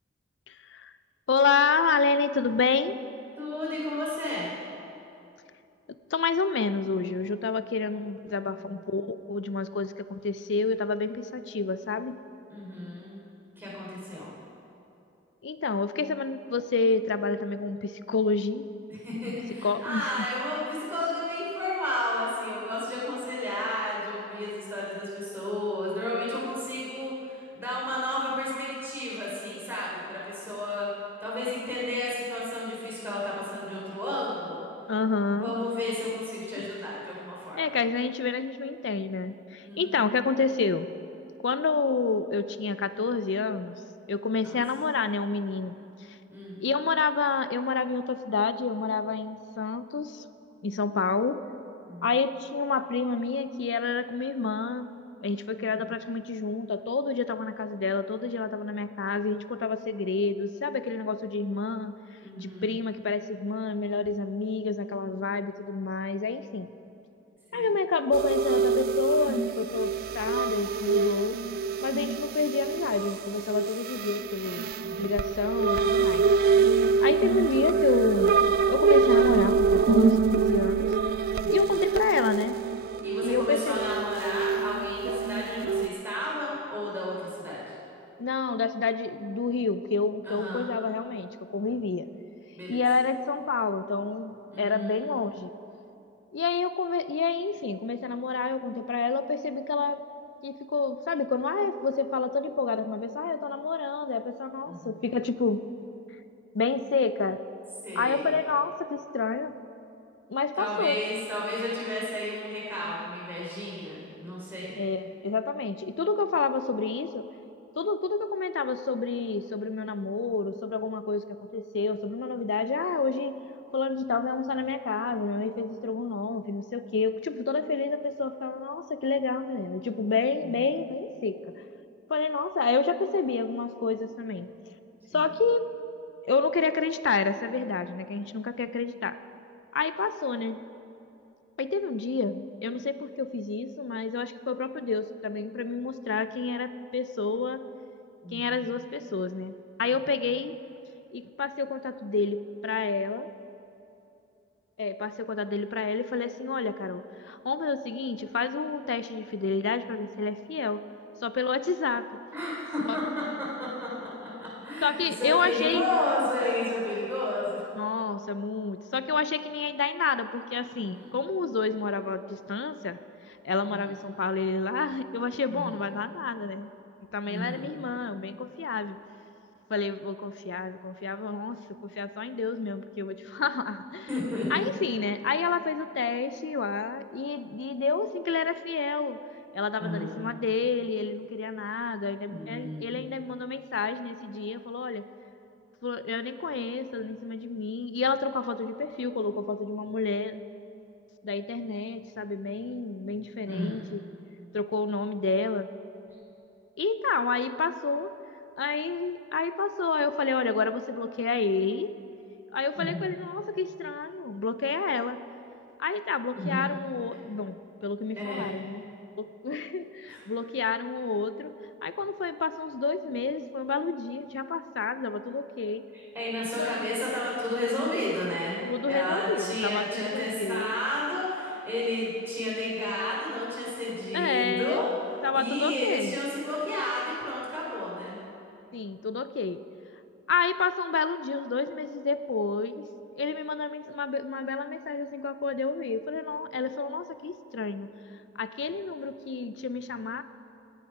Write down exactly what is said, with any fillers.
Olá, Malene, tudo bem? Tudo e com você? Eu tô mais ou menos hoje. Hoje eu tava querendo desabafar um pouco de umas coisas que aconteceu e eu tava bem pensativa, sabe? Uhum. O que aconteceu? Então, eu fiquei sabendo que você trabalha também com psicologia, psicóloga. Ah, é uma psicóloga meio informal, assim. Eu gosto de aconselhar, de ouvir as histórias das pessoas. Normalmente eu consigo dar uma nova perspectiva, assim, sabe? Para a pessoa talvez entender a situação difícil que ela tá passando de outro ângulo. Vamos Aham. ver se eu consigo te ajudar de alguma É, forma. que a gente vê, a gente não entende, né? Então, o que Uhum. aconteceu? Quando eu tinha catorze anos, eu comecei a Nossa. namorar, né, um menino. Hum. E eu morava, eu morava em outra cidade, eu morava em Santos, em São Paulo. Hum. Aí eu tinha uma prima minha que ela era com minha irmã. A gente foi criada praticamente junta. Todo dia eu tava na casa dela, todo dia ela tava na minha casa. E a gente contava segredos. Sabe aquele negócio de irmã, de Uhum. prima que parece irmã, melhores amigas, aquela vibe e tudo mais. Aí, enfim. Aí minha Sei. mãe acabou conhecendo outra pessoa, a gente foi pra outro estado, a gente mudou. Mas a gente não perdia a amizade, a gente conversava todos os dias por ligação e tudo mais. Aí teve um dia que eu, eu comecei a namorar com catorze, quinze anos. E eu contei pra ela, né? E E você eu começou a percebi. namorar alguém da cidade onde você estava ou da outra cidade? Não, da cidade do Rio, que eu, que eu Aham. coisava realmente, que eu convivia. E ela Beleza. era de São Paulo, então era bem Hum. longe. E aí eu come... e aí, enfim, comecei a namorar, eu contei pra ela, eu percebi que ela que ficou, sabe, quando ah, você fala toda empolgada com uma pessoa, ah, eu tô namorando, aí a pessoa, nossa, Uhum. fica tipo bem seca. Aí eu falei, Sei. nossa, que estranho. Mas Talvez, passou. talvez eu tivesse aí um recalque, uma invejinha, não sei. É, exatamente. E tudo que eu falava sobre isso, tudo, tudo que eu comentava sobre, sobre o meu namoro, sobre alguma coisa que aconteceu, sobre uma novidade, ah, hoje fulano de tal vai almoçar na minha casa, minha mãe fez estrogonofe, não sei o quê. Eu, tipo, toda feliz a pessoa ficava, nossa, que legal, né? Tipo, bem, bem, bem seca. Falei, nossa, aí eu já percebi algumas coisas também. Só Sim. que eu não queria acreditar, era essa a verdade, né? Que a gente nunca quer acreditar. Aí passou, né? Aí teve um dia, eu não sei por que eu fiz isso, mas eu acho que foi o próprio Deus também pra me mostrar quem era a pessoa, quem eram as duas pessoas, né? Aí eu peguei e passei o contato dele pra ela, é, passei o contato dele pra ela e falei assim, olha, Carol, vamos fazer o seguinte, faz um teste de fidelidade pra ver se ele é fiel, só pelo WhatsApp. Só, só que Isso é eu achei, perigoso, hein? Isso é perigoso. nossa, muito. Só que eu achei que nem ia dar em nada, porque assim, como os dois moravam à distância, ela morava em São Paulo e ele lá, eu achei bom, não vai dar nada, né? E também ela era minha Uhum. irmã, bem confiável. Falei, vou confiar, eu confiava, nossa, eu confiava só em Deus mesmo, porque eu vou te falar. Aí, enfim, né? Aí ela fez o teste lá e, e deu assim que ele era fiel. Ela tava dando em cima Ah. dele, ele não queria nada. Ainda- Ele ainda me mandou mensagem nesse dia, falou, olha, eu nem conheço, ela em cima de mim. E ela trocou a foto de perfil, colocou a foto de uma mulher da internet, sabe? Bem, bem diferente. Hum. Trocou o nome dela. E tal, aí passou. Aí, aí passou. Aí eu falei, olha, agora você bloqueia ele. Aí eu falei com ele, nossa, que estranho. Bloqueia ela. Aí tá, bloquearam o outro. Bom, pelo que me falaram, É. né? Bloquearam o outro. Aí quando foi, passou uns dois meses, foi um belo dia, tinha passado, tava tudo ok. Aí na sua cabeça tava tudo resolvido, né? Tudo Ela resolvido, tinha, tava tinha tudo ok. testado, ele tinha negado, não tinha cedido, É, tava tudo e eles tinham ok. se bloqueado e pronto, acabou, né? Sim, tudo ok. Aí passou um belo dia, uns dois meses depois, ele me mandou uma, uma, uma bela mensagem assim que eu acordei eu vi. Eu falei, não, ela falou, nossa, que estranho. Aquele número que tinha me chamado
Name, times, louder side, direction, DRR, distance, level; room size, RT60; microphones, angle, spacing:
voice 1, 0.5-0.9 1.3-3.0 6.1-12.2 15.4-18.7 19.6-20.3 34.9-35.5 36.6-36.7 37.6-40.9 41.4-43.8 44.1-45.8 46.1-46.2 46.6-50.2 50.6-51.4 52.0-61.9 62.4-66.7 67.5-71.4 71.8-74.7 75.0-76.3 77.0-78.4 78.7-80.9 81.5-82.6 83.2-83.9 88.2-92.1 92.7-95.5 96.3-100.1 100.4-105.6 106.5-107.4 108.0-109.6 110.3-111.0 114.8-117.3 117.7-121.3 121.5-123.3 123.7-131.4 132.1-134.5 135.1-135.7 136.2-139.2 139.7-140.6 141.6-147.6 148.3-149.5 149.8-150.5 151.1-153.3 154.8-160.8 161.2-162.1 162.8-163.0 164.8-165.8 167.8-173.0 173.3-176.7 177.1-179.0 179.7-184.1 184.5-189.2 189.5-195.0 195.8-200.4 201.2-204.0 204.5-205.7 206.8-208.1 208.6-211.9 212.5-215.2 215.8-218.8 219.2-221.5 221.8-225.9 226.6-226.9 227.8-227.9 228.6-230.7 234.1-234.8 235.2-236.2 238.7-239.6 240.3-242.9 243.1-247.9 248.4-250.2, left 4 dB, 75° left, 14 dB, 0.5 m, -29 dB
voice 2, 3.3-4.5 8.2-8.5 12.5-13.2 13.6-14.3 19.0-30.9 31.2-34.7 35.4-37.6 39.6-40.0 44.4-44.6 46.3-46.6 51.9-52.1 55.7-55.9 62.2-62.7 67.5-67.7 74.8-75.1 81.4-81.6 83.0-87.7 90.3-90.7 92.5-92.8 94.5-95.0 104.7-105.0 107.8-108.3 110.6-114.8 130.4-130.6 148.2-148.6 162.3-163.0 163.4-167.6 170.8-171.1 173.7-173.9 175.5-175.8 177.2-177.7 184.1-184.5 189.8-190.1 192.3-193.0 203.5-203.7 212.8-213.0 216.4-216.7 218.2-218.5 220.1-220.2 226.1-228.6 228.9-234.9 235.3-238.2, left 1 dB, 10° right, -5 dB, 3.9 m, -32 dB
sound 1, 68.1-85.9, right 5 dB, 55° right, 0.3 m, -25 dB
18.0 x 10.0 x 4.8 m, 2.7 s
head